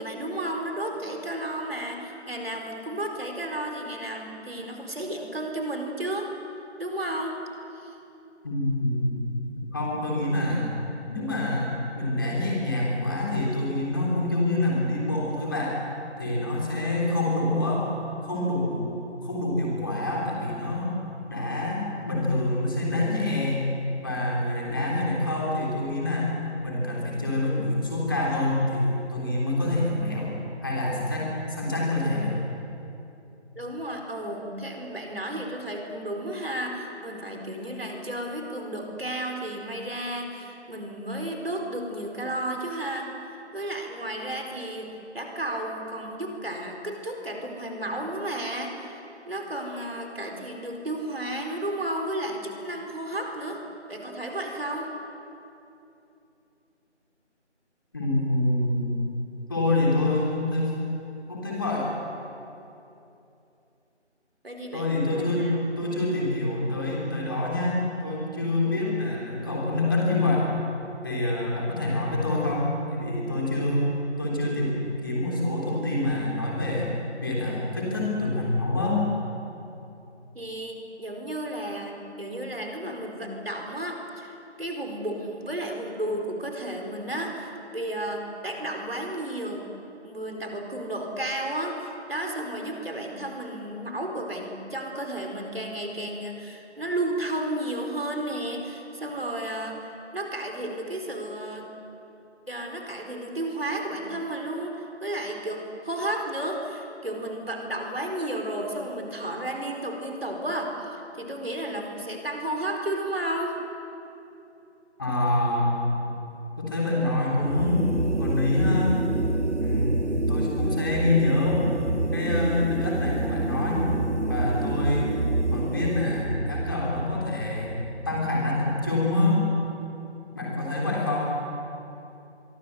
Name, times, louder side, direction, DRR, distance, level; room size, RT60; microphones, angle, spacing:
voice 1, 0.0-6.3 6.8-7.4 7.8-7.9 33.6-43.1 43.5-44.9 45.1-53.6 53.9-54.9 64.4-65.6 80.3-89.7 90.0-101.7 102.5-113.6, right 1 dB, 55° right, 2 dB, 4.6 m, -33 dB
voice 2, 8.4-9.2 9.7-10.8 11.1-15.8 16.2-17.9 18.2-18.9 19.2-21.0 21.3-23.7 24.0-26.3 26.6-30.3 30.6-32.4 57.9-59.0 59.5-60.8 61.3-61.9 64.7-65.5 65.8-70.5 71.0-73.9 74.2-76.9 77.2-79.0 115.0-116.2 116.6-117.9 118.2-119.0 119.6-121.6 122.1-123.9 124.3-125.1 125.5-129.5 130.3-131.3, left 2 dB, 20° left, -4 dB, 3.4 m, -26 dB
sound 1, 117.4-128.7, right 2 dB, 75° right, 1.6 m, -28 dB
25.5 x 23.5 x 8.2 m, 2.8 s
figure-of-eight pair, 170°, 35 cm